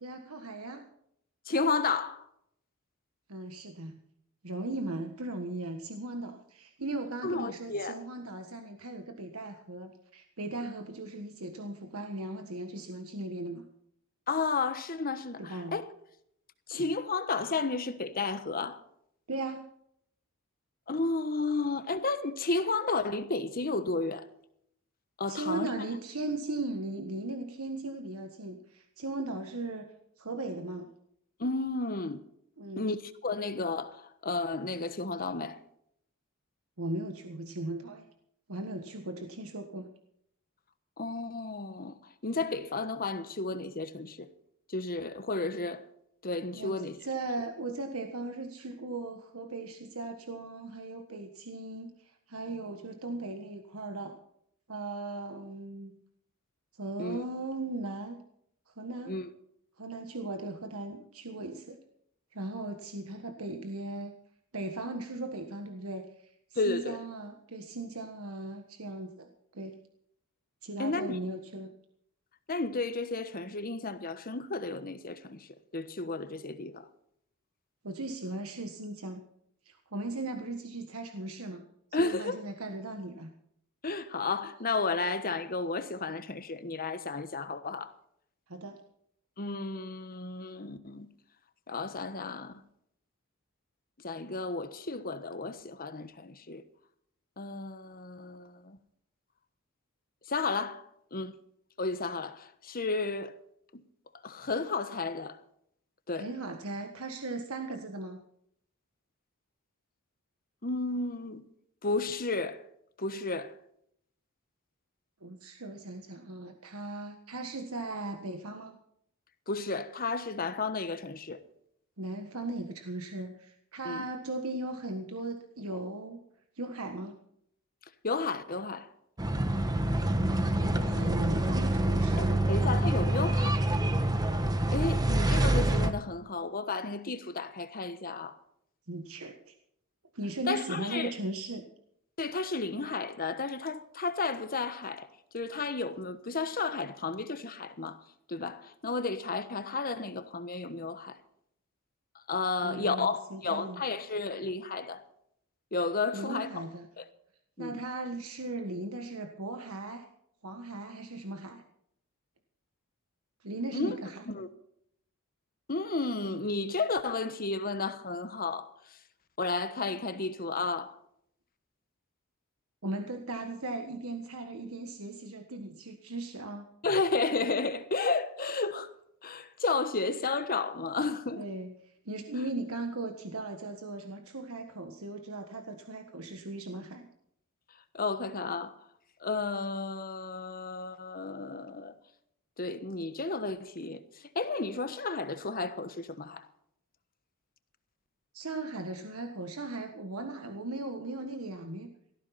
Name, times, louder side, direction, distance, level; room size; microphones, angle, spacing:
voice 1, 0.0-0.8 3.3-4.0 4.4-13.6 15.4-15.8 19.3-19.6 25.3-29.9 30.2-30.9 32.6-32.9 36.8-38.0 38.5-39.9 46.5-54.2 54.7-56.0 56.7-58.2 58.7-59.2 59.8-61.8 62.3-64.1 64.5-69.8 70.6-71.7 77.8-79.2 79.6-81.6 81.9-83.3 88.5-88.8 106.1-108.2 115.2-118.8 122.0-126.2 126.5-127.1 130.6-132.4 138.9-139.5 140.1-141.6 152.6-153.8 156.1-156.9 157.6-160.1 160.4-161.6 163.4-164.2 172.8-176.7 181.4-181.7 182.0-187.1 198.3-201.9, right 2 dB, 80° right, 1.6 m, -38 dB
voice 2, 1.5-2.3 7.2-8.0 14.3-15.8 16.7-18.8 20.9-24.3 25.2-25.7 31.4-32.2 32.8-33.0 33.2-35.6 41.0-42.0 42.2-44.3 44.7-45.8 46.2-47.0 57.0-57.2 59.0-59.3 66.5-67.0 70.8-71.2 72.5-76.9 81.9-82.4 83.8-87.9 89.4-91.1 91.7-92.5 94.0-96.6 97.4-98.8 100.3-101.3 101.8-103.3 104.2-105.4 106.1-106.3 110.6-111.4 111.8-112.6 113.0-113.5 119.5-121.4 123.8-124.1 128.0-128.9 132.2-133.6 134.7-138.4 140.5-141.1 142.2-145.1 145.3-148.0 148.3-151.2 152.3-155.0 155.7-156.6 157.0-157.1 157.6-157.8 163.7-164.0 164.3-164.5 165.7-168.7 169.4-171.0 176.8-178.9 179.2-181.4 187.9-188.8 189.2-191.9 192.6-194.0 194.3-196.5, left 3 dB, 45° left, 1.2 m, -32 dB
rickshaw ride fast speed smooth traffic pass by India, 129.2-135.9, right 1 dB, 20° right, 1.4 m, -26 dB
18.0 x 14.5 x 4.2 m
head